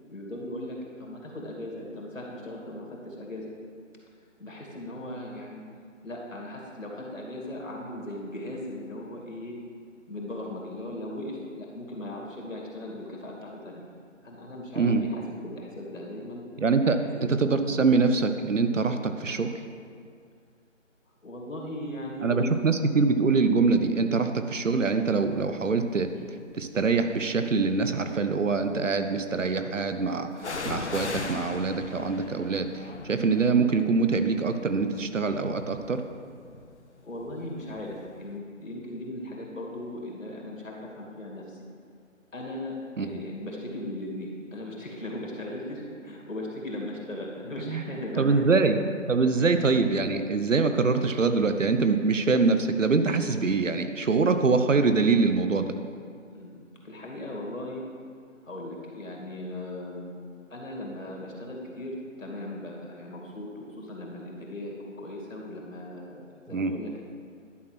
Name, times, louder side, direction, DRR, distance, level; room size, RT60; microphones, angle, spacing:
voice 1, 0.1-3.5 4.4-5.6 6.0-9.6 10.1-13.9 14.2-16.4 17.0-17.2 17.7-17.8 21.2-22.8 37.0-41.7 42.3-48.6 49.3-49.6 56.3-57.8 58.4-60.2 60.5-67.0, left 1 dB, 75° left, -2 dB, 2.4 m, -38 dB
voice 2, 16.6-19.5 22.2-26.1 26.6-30.3 30.6-32.7 33.0-36.0 43.0-43.2 47.7-47.8 48.2-48.8 49.1-55.7 66.5-66.7, right 4 dB, 70° right, 8 dB, 0.8 m, -24 dB
sound 1, 25.4-25.8 26.5-27.5 30.4-38.0 38.3-38.4, left 3 dB, 60° left, 0.8 m, -40 dB
11.0 x 4.3 x 6.0 m, 2.3 s
figure-of-eight pair, 165°, 39 cm